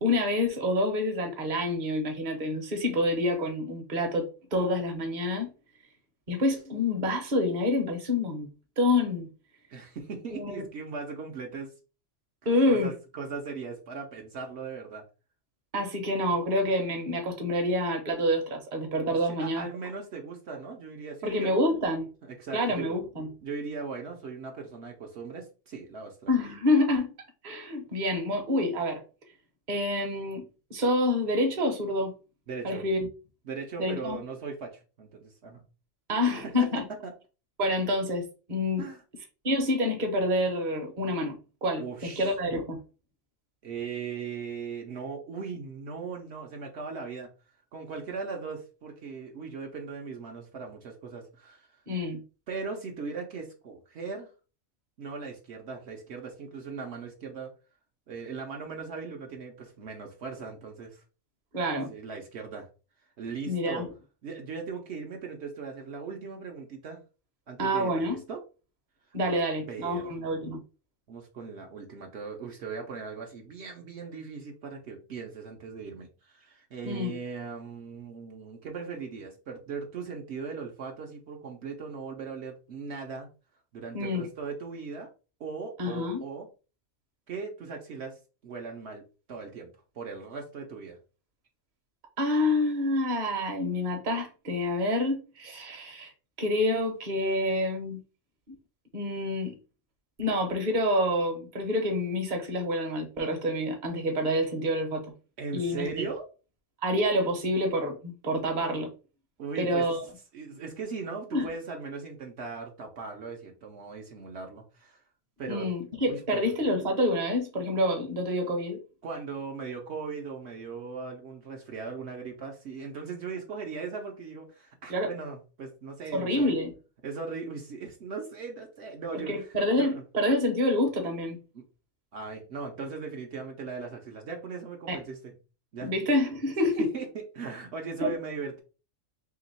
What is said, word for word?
Una vez o dos veces al al año, imagínate. No sé si podría con un plato todas las mañanas. Y después un vaso de vinagre me parece un montón. Es Como, que un vaso completo es ugh. cosas, cosas serias para pensarlo de verdad. Así que no, creo que me, me acostumbraría al plato de ostras, al despertar todas Sí, las a- mañanas. al menos te gusta, ¿no? Yo diría, sí, Porque me yo, gustan. exacto, Claro, me yo, gustan. yo diría, bueno, soy una persona de costumbres, sí, la ostra. Bien, bu- uy, a ver. Em, ¿sos derecho o zurdo para Derecho, escribir? derecho, pero ¿Derecho? no soy facho, entonces, ajá. Ah, bueno, entonces, mm, sí o sí tenés que perder una mano. ¿Cuál? ¿La izquierda o Ush. la derecha? Eh, no, uy, no, no, se me acaba la vida. Con cualquiera de las dos, porque, uy, yo dependo de mis manos para muchas cosas. Mm, Pero si tuviera que escoger, no, la izquierda, la izquierda, es que incluso en la mano izquierda, eh, en la mano menos hábil uno tiene pues menos fuerza, entonces, claro, sí, la izquierda. mira. Listo. Ya- Yo ya tengo que irme, pero entonces te voy a hacer la última preguntita antes de Ah, irme, bueno, ¿listo? dale, A dale, vamos ver, con la última. vamos con la última. Te, uy, te voy a poner algo así bien, bien difícil para que pienses antes de irme. Mm, Eh, mm, ¿qué preferirías? ¿Perder tu sentido del olfato así por completo, no volver a oler nada durante el mm, resto de tu vida? O, o, ajá. o que tus axilas huelan mal todo el tiempo, por el resto de tu vida. Ay, me mataste. A ver, creo que... mm, no, prefiero, prefiero que mis axilas huelan mal por el resto de mi vida, antes que perder el sentido del olfato. ¿En Y no sé, serio? haría lo posible por, por taparlo. Uy, Pero pues es, es que sí, ¿no? Tú puedes al menos intentar taparlo de cierto modo, disimularlo. Pero, mm, es que, uy, ¿perdiste el pero olfato alguna vez? Por ejemplo, ¿no te dio COVID? cuando me dio COVID o me dio algún resfriado, alguna gripa, sí. Entonces yo escogería esa porque digo, ah, Claro, bueno, pues no es sé, son, horrible. es horrible, no sé, no sé. No, yo, Porque perdés el, perdés el sentido del gusto también. ay, no, entonces definitivamente la de las axilas. Ya con eso me Eh, convenciste. Ya. ¿viste? Sí. Oye, eso me divertí.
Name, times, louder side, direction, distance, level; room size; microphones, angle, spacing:
voice 1, 0.0-5.5 6.3-8.5 8.8-9.3 10.4-10.6 12.4-12.9 15.7-19.7 21.2-22.1 22.5-23.3 26.3-27.1 27.4-29.0 29.7-30.4 30.7-32.1 32.6-33.1 33.8-34.2 36.1-36.8 37.6-38.9 39.4-42.8 51.9-52.2 61.5-61.9 63.5-63.9 67.6-68.2 69.1-70.6 76.8-77.1 83.9-84.3 85.8-86.2 92.2-96.1 96.4-98.0 98.9-99.6 100.2-105.0 105.5-106.1 106.8-108.9 109.6-110.1 111.3-111.5 115.5-118.8 124.9-125.1 126.1-126.7 129.1-131.4 134.9-135.0 135.8-136.9 138.0-138.1, left 1 dB, 40° right, 1.0 m, -27 dB
voice 2, 9.7-11.7 12.7-15.0 19.3-21.6 22.2-23.0 23.4-26.3 32.5-32.9 33.5-35.6 36.6-36.7 37.0-37.1 38.8-39.0 41.8-42.4 43.6-47.3 47.7-51.7 52.5-54.3 55.0-57.5 58.1-61.0 61.9-62.7 63.2-63.9 64.2-67.0 67.5-68.4 69.2-69.4 69.7-70.1 71.1-83.3 83.7-85.1 85.4-86.5 87.3-88.2 88.4-89.0 89.3-89.7 89.9-91.0 105.4-106.3 109.4-109.9 110.3-115.0 115.4-115.7 116.1-116.5 119.0-126.5 127.0-129.3 129.8-130.0 131.5-131.6 132.1-135.3 135.7-135.9 136.8-137.1 137.3-138.6, right 5 dB, 65° right, 1.0 m, -38 dB
3.0 x 2.9 x 4.1 m
omnidirectional pair, 1.2 m